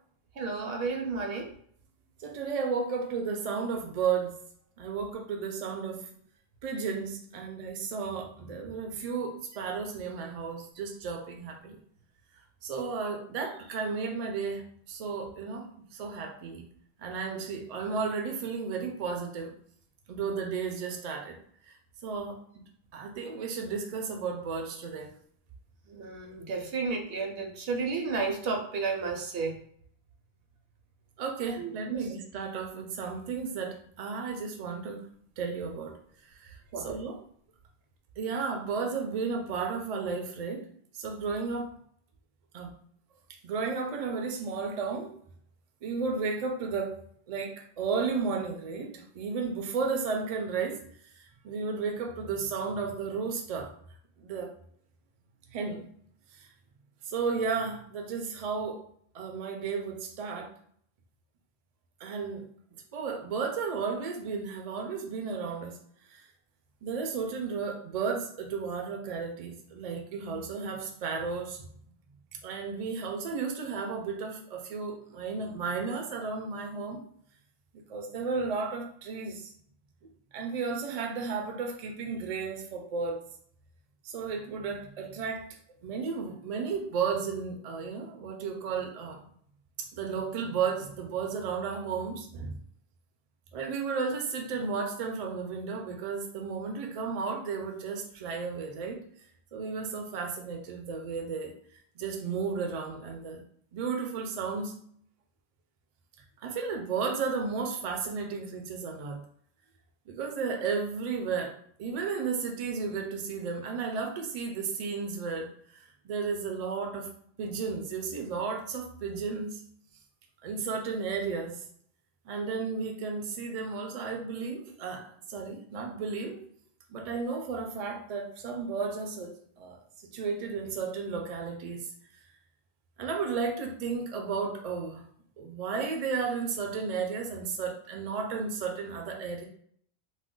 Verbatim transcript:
Hello, a very good morning. So today I woke up to the sound of birds. I woke up to the sound of pigeons and I saw there were a few sparrows near my house just chirping happily. So uh, that kind of made my day so, you know, so happy. And I'm see, I'm already feeling very positive, though the day has just started. So I think we should discuss about birds today. Mm, definitely, and that's a really nice topic, I must say. Okay, let me start off with some things that I just want to tell you about. Wow. So, yeah, birds have been a part of our life, right? So, growing up, uh, growing up in a very small town, we would wake up to the like early morning, right? Even before the sun can rise, we would wake up to the sound of the rooster, the hen. So, yeah, that is how uh, my day would start. And spo- birds have always been have always been around us. There are certain ro- birds to our localities, like you also have sparrows, and we also used to have a bit of a few minor, miners around my home because there were a lot of trees, and we also had the habit of keeping grains for birds, so it would at- attract many many birds in uh, you know what you call uh, the local birds, the birds around our homes. And we would also sit and watch them from the window because the moment we come out, they would just fly away, right? So we were so fascinated the way they just moved around and the beautiful sounds. I feel that birds are the most fascinating creatures on earth because they're everywhere. Even in the cities, you get to see them. And I love to see the scenes where there is a lot of pigeons. You see lots of pigeons in certain areas, and then we can see them also. I believe, uh, sorry, not believe, but I know for a fact that some birds are so, uh, situated in certain localities, and I would like to think about uh, why they are in certain areas and cert- and not in certain other areas.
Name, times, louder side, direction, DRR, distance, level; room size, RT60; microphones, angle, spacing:
voice 1, 0.3-1.5 25.9-29.6 31.5-32.1 36.7-36.9, right 4 dB, 75° right, 3 dB, 0.8 m, -32 dB
voice 2, 2.2-4.3 4.8-6.1 6.6-11.8 12.6-16.7 17.0-19.6 20.1-21.4 21.7-21.8 22.0-22.6 22.9-25.1 31.2-35.1 35.4-35.9 36.3-37.2 38.2-40.7 40.9-41.7 42.5-42.8 43.4-45.1 45.8-47.0 47.3-50.8 51.2-53.7 54.2-54.5 55.5-55.9 56.3-56.5 57.1-58.8 59.1-60.5 62.0-62.5 62.9-65.8 66.1-66.2 66.8-71.6 72.3-77.0 77.9-79.5 80.3-83.2 84.0-85.5 85.8-89.2 89.8-92.6 93.5-99.0 99.5-101.5 102.0-103.4 103.7-104.7 106.4-109.2 110.1-117.1 117.4-119.6 120.4-121.6 122.3-126.4 126.9-129.8 130.1-131.9 133.0-135.0 135.4-139.5, right 5 dB, 50° right, 2 dB, 0.5 m, -33 dB
2.4 x 2.1 x 3.6 m, 0.62 s
omnidirectional pair, 1.0 m